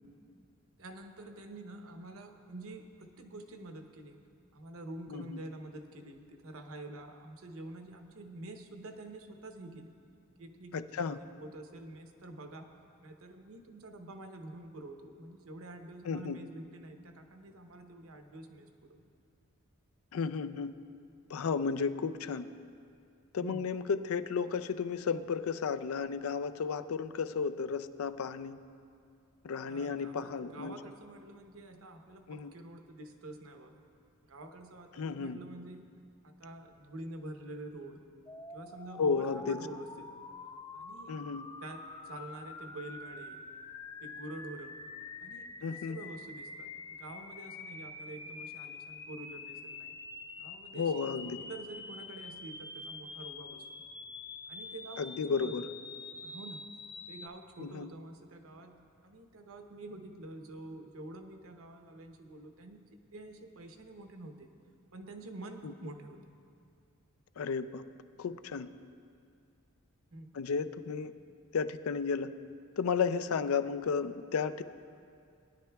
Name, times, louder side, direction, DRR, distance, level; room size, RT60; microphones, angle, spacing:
voice 1, 0.8-4.2 4.5-9.9 10.4-12.7 13.0-19.0 23.4-23.7 29.7-33.8 34.3-35.9 36.2-38.0 38.5-40.1 40.7-41.1 41.6-41.8 42.0-43.4 44.0-44.8 45.2-46.7 47.0-49.9 50.4-53.8 54.5-55.7 56.2-56.6 57.1-62.8 63.1-64.5 64.9-66.2 70.1-70.3, right 2 dB, 75° right, 5 dB, 0.9 m, -47 dB
voice 2, 10.7-11.2 16.1-16.4 20.1-20.7 21.3-22.5 23.3-28.6 29.4-30.7 32.3-32.5 35.0-35.4 39.0-39.6 41.1-41.5 45.6-46.0 50.7-51.4 55.0-55.6 57.6-57.9 67.4-67.8 68.2-68.7 70.3-71.1 71.5-72.3 72.8-74.6, left 5 dB, 80° left, 11 dB, 0.4 m, -33 dB
sound 1, 38.3-57.3, left 3 dB, 20° left, 0.5 m, -46 dB
19.5 x 10.5 x 2.3 m, 2.4 s
head